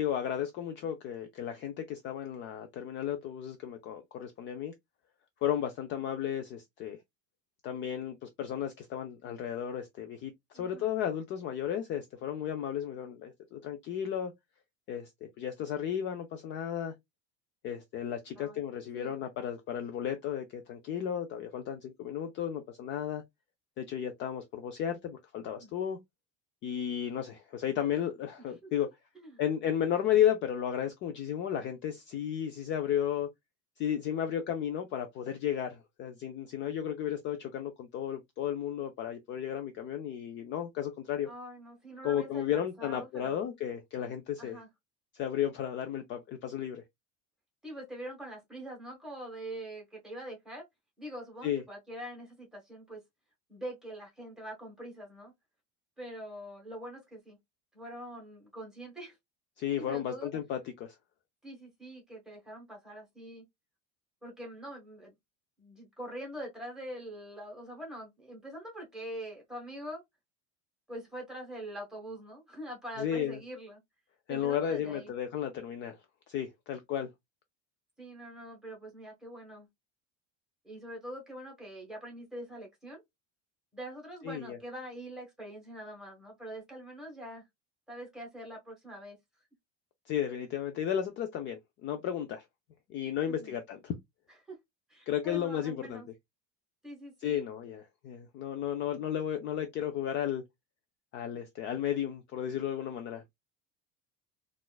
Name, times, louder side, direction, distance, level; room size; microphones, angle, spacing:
voice 1, 0.0-4.7 5.4-7.0 7.6-14.3 14.9-16.9 17.6-23.2 23.8-26.0 26.6-28.9 29.4-33.3 33.8-41.3 42.0-44.6 45.1-46.8 51.4-51.6 59.6-61.0 73.0-73.4 74.3-76.0 76.3-77.1 84.2-84.6 90.1-92.5 92.9-93.9 95.1-96.0 97.2-100.4 101.1-103.3, left 9 dB, 40° left, 0.4 m, -33 dB
voice 2, 10.5-10.9 18.3-18.6 18.9-19.1 25.6-25.7 28.6-28.7 29.1-29.4 41.2-43.4 44.4-44.7 47.6-50.6 51.0-53.0 53.5-55.3 56.0-57.4 57.7-59.2 59.8-60.3 61.4-63.4 64.2-65.1 65.6-70.0 70.9-73.8 74.3-75.1 78.0-79.7 80.6-83.0 83.7-87.4 87.9-89.2 93.3-93.6 94.5-94.6 94.9-96.1 96.8-97.4, right 1 dB, ahead, 1.1 m, -44 dB
3.9 x 2.4 x 2.2 m
cardioid pair, 175°, 32 cm